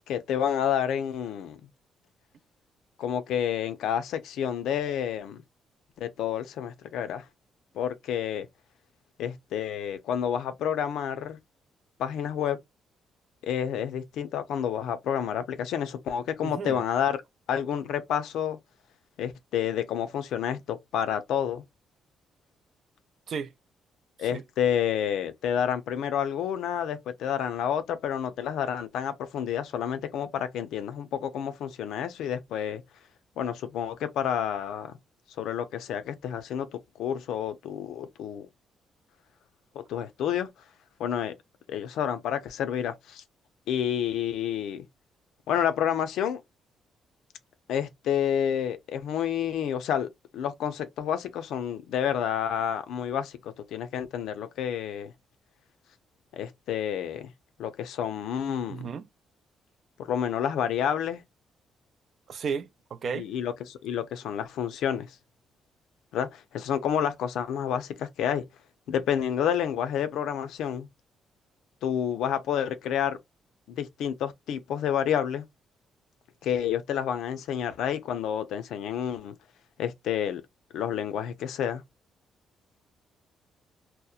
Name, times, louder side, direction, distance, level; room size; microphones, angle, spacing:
voice 1, 0.1-1.6 3.0-5.4 6.0-7.3 7.7-8.5 9.2-11.4 12.0-12.6 13.4-17.2 17.5-18.6 19.2-21.6 24.2-32.8 33.4-35.0 35.4-38.5 39.7-40.5 41.0-41.3 41.7-43.2 43.7-44.8 45.5-46.4 47.7-50.1 50.3-55.1 56.3-57.3 57.6-58.9 60.0-61.2 63.1-65.1 66.1-68.4 68.9-70.9 71.8-73.2 73.7-75.4 76.4-79.3 79.8-80.4 80.7-81.8, left 9 dB, 80° left, 0.4 m, -29 dB
voice 2, 16.4-16.8 23.3-23.5 24.2-24.4 58.7-59.1 62.3-63.3, right 6 dB, 55° right, 0.3 m, -34 dB
2.8 x 2.0 x 2.3 m
cardioid pair, 90°, 0 cm